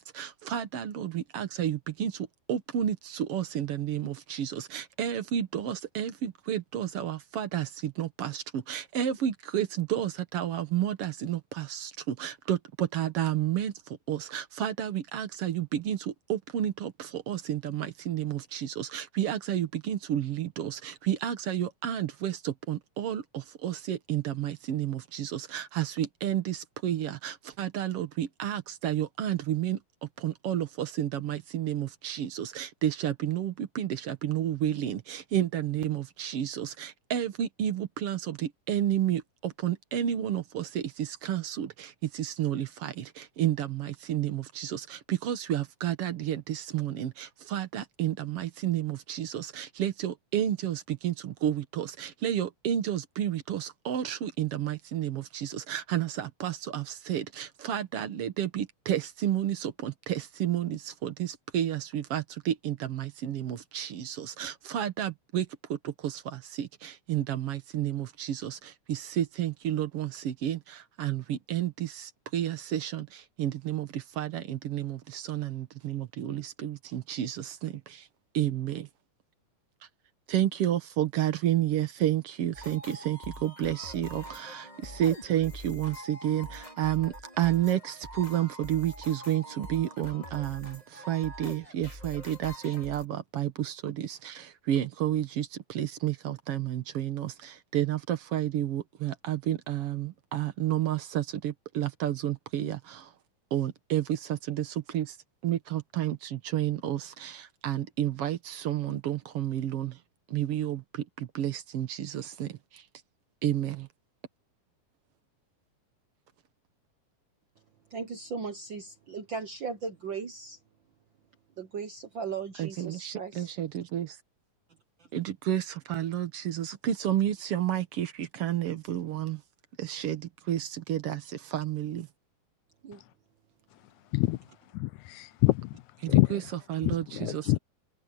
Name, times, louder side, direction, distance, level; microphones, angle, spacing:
voice 1, 0.0-78.1 78.3-78.9 80.3-103.1 103.5-105.2 105.4-110.0 110.3-112.8 113.4-113.9 122.6-124.2 125.1-129.4 129.8-132.1 136.0-136.4 136.7-137.6, right 11 dB, 60° right, 1.7 m, -31 dB
sound 1, 82.5-93.1, equal, 10° left, 5.3 m, -45 dB
voice 2, 117.9-120.6 121.6-123.5 132.8-133.0 137.1-137.6, right 5 dB, 75° right, 1.0 m, -37 dB
voice 3, 134.1-134.4 134.7-135.8 136.1-136.4 136.8-137.6, left 19 dB, 80° left, 1.8 m, -26 dB
omnidirectional pair, 3.9 m